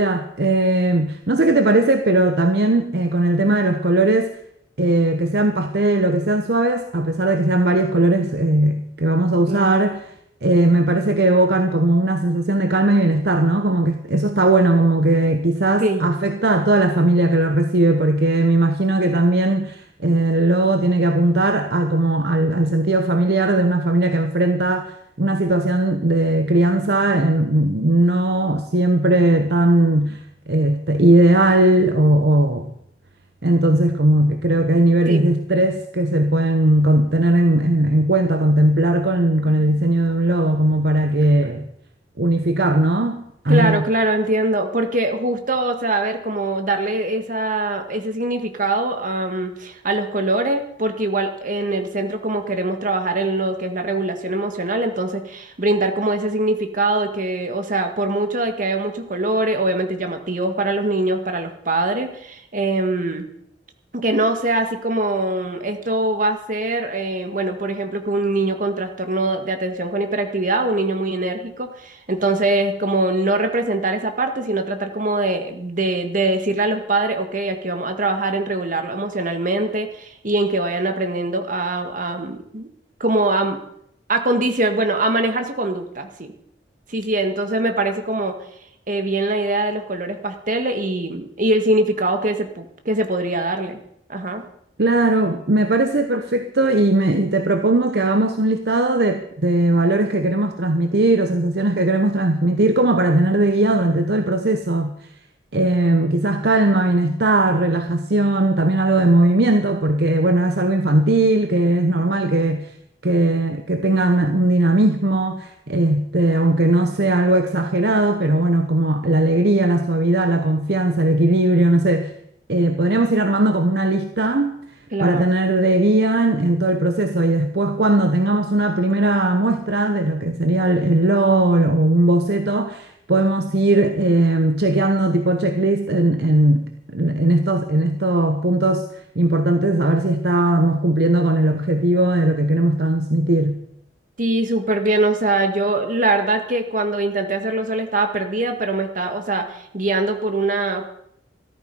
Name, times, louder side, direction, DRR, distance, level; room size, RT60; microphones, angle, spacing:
voice 1, 0.0-4.3 4.8-10.1 10.4-30.2 30.5-32.7 33.4-41.7 42.2-43.9 94.8-104.9 105.5-112.6 113.0-122.1 122.5-124.5 125.0-138.9 139.2-143.6, right 1 dB, 65° right, 7 dB, 1.0 m, -18 dB
voice 2, 43.5-63.3 64.0-82.7 83.0-83.6 84.1-86.3 86.9-88.3 88.9-93.8 94.1-94.4 124.9-125.3 144.2-150.9, right 2 dB, 50° right, 6 dB, 1.9 m, -22 dB
14.5 x 13.5 x 5.5 m, 0.72 s
head